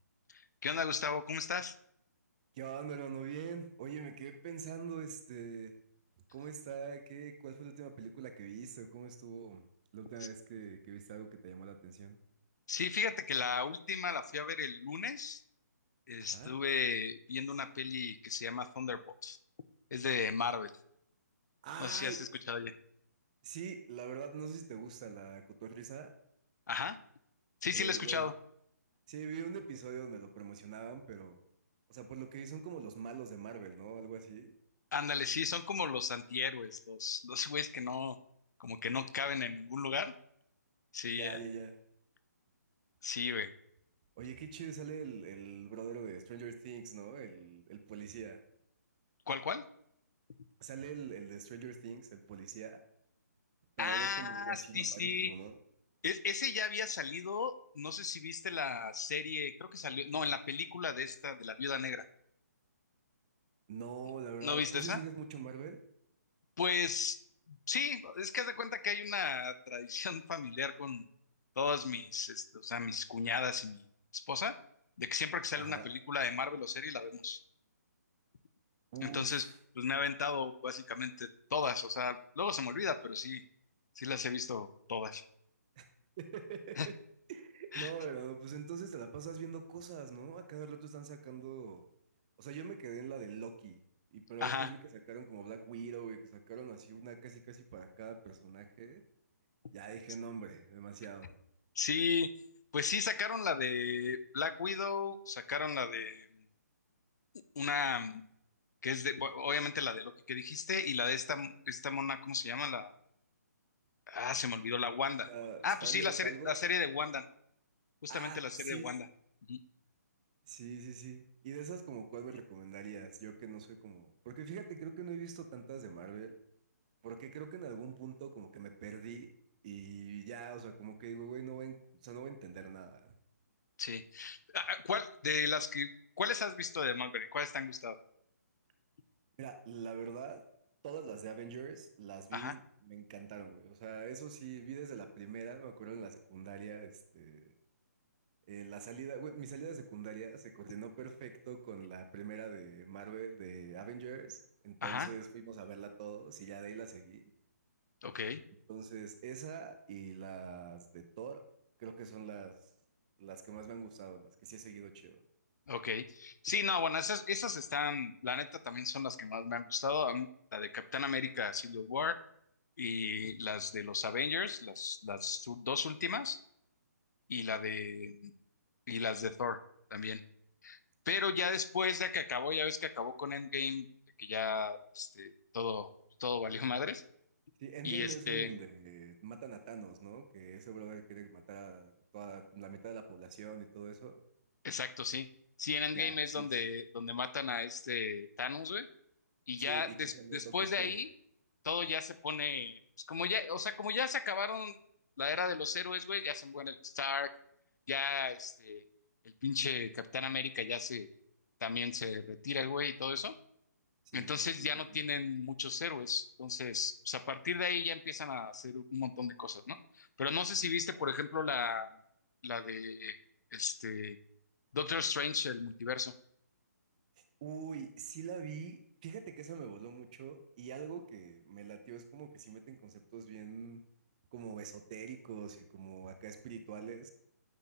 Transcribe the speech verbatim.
¿Qué onda, Gustavo? ¿Cómo estás? ¿Qué onda, hermano? Bien. Oye, me quedé pensando, este, ¿cómo está? ¿Qué, cuál fue la última película que viste? ¿Cómo estuvo la última vez que, que viste algo que te llamó la atención? Sí, fíjate que la última la fui a ver el lunes. Ajá. Estuve viendo una peli que se llama Thunderbolts. Es de Marvel. No sé si has Ay, escuchado ya. sí, la verdad, no sé si te gusta la cotorriza. Ajá. Sí, sí, la he Eh, bueno, escuchado. sí, vi un episodio donde lo promocionaban, pero, o sea, por lo que vi son como los malos de Marvel, ¿no? Algo así. Ándale, sí, son como los antihéroes, los, los güeyes que no, como que no caben en ningún lugar. Sí, Ya, ya, ya. ya. Sí, güey. Oye, qué chido sale el, el brother de Stranger Things, ¿no? El, el policía. ¿Cuál, cuál? Sale el, el de Stranger Things, el policía. Pero él es como un Ah, sí, asesino sádico, sí. ¿no? Es- ese ya había salido, no sé si viste la serie, creo que salió, no, en la película de esta, de la Viuda Negra. No, la ¿No verdad. viste ¿Tú sí sigues esa? mucho Marvel? Pues sí, es que haz de cuenta que hay una tradición familiar con todas mis, este, o sea, mis cuñadas y mi esposa, de que siempre que sale una Ajá. película de Marvel o serie la vemos. Entonces, Uf. pues me ha aventado básicamente todas, o sea, luego se me olvida, pero sí, sí las he visto todas. No, pero pues entonces te la pasas viendo cosas, ¿no? A cada rato están sacando. O sea, yo me quedé en la de Loki. Y pero después vi que Ajá. sacaron como Black Widow y que sacaron así una casi casi para cada personaje. Ya dije, no, hombre, demasiado. Sí, pues sí, sacaron la de Black Widow, sacaron la de una que es de, bueno, obviamente la de lo que dijiste y la de esta, esta mona, ¿cómo se llama? La, ah, se me olvidó, la Wanda. Ah, Ah, pues sí, la Scarlett serie, la algo. serie de Wanda, justamente la Ah, serie de Wanda. sí. Ujú. Sí, sí, sí. Y de esas como cuál me recomendarías, yo que no soy como. Porque fíjate, creo que no he visto tantas de Marvel. Porque creo que en algún punto como que me perdí y ya, o sea, como que digo, güey, no voy, a en- o sea, no voy a entender nada. Sí. Ah, ah, ¿Cuál de las que, cuáles has visto de Marvel? ¿Cuáles te han gustado? Mira, la verdad, todas las de Avengers las vi, Ajá. me encantaron, güey. O sea, eso sí, vi desde la primera, me acuerdo en la secundaria, este, eh, la salida, güey, mi salida de secundaria se coordinó perfecto con la primera de Marvel, de Avengers, entonces Ajá. fuimos a verla todos y ya de ahí la seguí. Ok. Entonces, esa y las de Thor, creo que son las, las que más me han gustado, las que sí he seguido chido. Ok. Sí, no, bueno, esas, esas están, la neta también son las que más me han gustado. A mí, la de Capitán América Civil War y las de los Avengers, las, las u- dos últimas, y la de y las de Thor también. Pero ya después de que acabó, ya ves que acabó con Endgame, de que ya este, todo, todo valió madres. Sí, Y Endgame es donde este, eh, matan a Thanos, ¿no? Que ese brother quiere matar a toda la mitad de la población y todo eso. exacto, sí. Sí, en Endgame Ya, es sí, sí. donde, donde matan a este Thanos, güey. Y Sí, ya y que des- sale Doctor después de Strange. ahí, todo ya se pone, pues, como ya, o sea, como ya se acabaron la era de los héroes, güey, ya se muere el Stark, ya este, el pinche Capitán América ya se, también se retira, güey, y todo eso. Sí, Entonces sí, ya sí, no sí. tienen muchos héroes. Entonces, pues, a partir de ahí ya empiezan a hacer un montón de cosas, ¿no? Pero no sé si viste, por ejemplo, la, la de este Doctor Strange, el multiverso. Uy, sí la vi. Fíjate que eso me voló mucho. Y algo que me latió es como que sí meten conceptos bien como esotéricos y como acá espirituales.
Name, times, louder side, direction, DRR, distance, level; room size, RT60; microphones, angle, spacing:
voice 1, 0.6-1.7 12.7-15.4 16.1-19.4 19.9-20.7 21.8-22.7 26.7-27.0 27.6-28.3 34.9-38.2 38.6-40.1 40.9-41.4 43.0-43.5 49.3-49.6 53.8-55.3 56.0-62.1 64.4-65.0 66.6-67.2 67.5-71.0 71.6-73.8 74.1-74.6 75.0-77.4 79.0-79.5 79.8-83.4 84.0-85.2 86.8-86.9 87.7-87.9 94.4-94.7 101.8-102.3 102.7-106.3 107.6-108.2 108.8-112.9 114.1-115.3 115.6-117.2 118.0-119.1 119.5-119.6 133.8-135.9 136.2-138.0 142.3-142.5 154.8-155.1 158.0-158.4 165.7-172.2 172.8-176.4 177.3-178.3 178.9-179.6 179.9-180.2 180.6-180.8 181.1-183.9 184.2-185.9 186.2-187.0 187.8-188.5 194.6-195.3 195.6-198.9 199.5-201.1 201.6-202.8 203.1-204.8 205.2-207.3 207.9-208.8 209.4-211.1 211.6-213.3 214.1-221.9 222.4-223.1 223.5-224.2 224.7-226.1, left 6 dB, 70° left, 13 dB, 0.5 m, -35 dB
voice 2, 2.5-5.7 6.3-9.7 9.9-12.2 16.2-16.5 21.6-22.2 23.4-26.1 27.7-28.3 29.1-31.4 31.9-34.6 41.1-41.7 44.2-48.4 50.6-52.8 53.8-55.6 63.7-65.8 75.6-75.9 78.9-79.5 85.8-85.9 86.2-86.9 87.3-91.8 92.4-93.8 94.1-99.0 99.7-101.3 115.3-116.5 118.1-118.9 120.5-126.4 127.0-129.3 129.6-131.8 132.0-133.1 139.4-140.5 140.8-147.5 148.5-154.4 154.6-157.3 158.7-161.4 161.8-162.5 163.2-165.2 187.6-194.2 195.9-196.7 199.6-201.0 214.1-214.3 214.6-215.0 220.9-221.0 227.4-233.8 234.3-237.1, right 7 dB, 25° right, 8 dB, 0.5 m, -44 dB
9.0 x 4.0 x 2.8 m, 0.70 s
hypercardioid pair, 160°, 10 cm